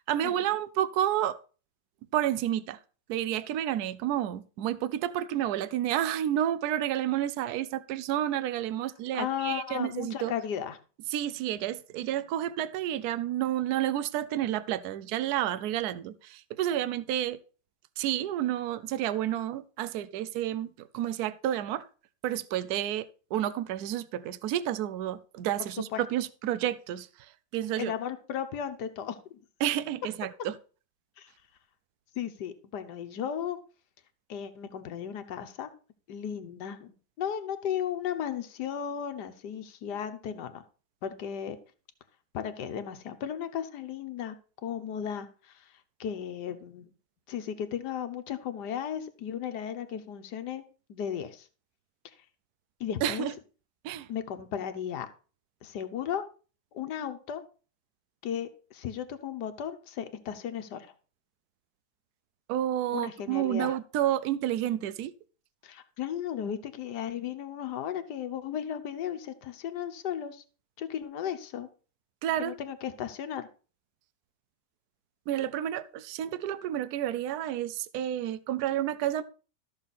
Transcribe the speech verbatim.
A mi abuela un poco por encimita. Le diría que me gané como muy poquito porque mi abuela tiene, ay, no, pero regalémosles a esta persona, regalémosle a aquella, Ah, mucha necesito. caridad. Sí, sí, ella, es, ella coge plata y ella no, no le gusta tener la plata, ella la va regalando. Y pues obviamente, sí, uno sería bueno hacer ese, como ese acto de amor, pero después de uno comprarse sus propias cositas o de Por hacer sus supuesto. propios proyectos, pienso El yo. amor propio ante todo. Exacto. Sí, sí. Bueno, y yo eh, me compraría una casa linda. No, no te digo una mansión así gigante, no, no. Porque, ¿para qué? Demasiado. Pero una casa linda, cómoda, que mm, sí, sí, que tenga muchas comodidades y una heladera que funcione de diez. Y después me compraría seguro un auto que si yo toco un botón se estacione solo. Una O como un genialidad. auto inteligente, ¿sí? Claro, viste que ahí vienen unos ahora que vos ves los videos y se estacionan solos. Yo quiero uno de esos, que Claro. no tenga que estacionar. Mira, lo primero, siento que lo primero que yo haría es eh, comprarle una casa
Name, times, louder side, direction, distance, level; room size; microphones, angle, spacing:
voice 1, 0.0-1.4 2.1-2.8 3.1-10.3 11.1-17.4 18.0-21.8 22.2-27.9 29.6-30.5 53.0-53.3 53.8-54.1 62.5-65.1 72.2-72.6 75.3-79.2, right 12 dB, 75° right, 1.1 m, -30 dB
voice 2, 9.2-10.8 25.6-26.0 27.8-29.4 31.2-31.3 32.2-33.6 34.3-35.7 36.1-40.6 41.0-41.6 42.3-44.3 44.6-45.7 46.0-46.9 47.3-50.6 50.9-51.5 52.8-53.3 54.1-55.1 55.6-56.2 56.7-57.4 58.2-60.9 62.9-63.7 65.6-70.4 70.8-71.7 72.4-73.5, left 9 dB, 85° left, 1.5 m, -35 dB
13.0 x 6.4 x 4.1 m
omnidirectional pair, 1.7 m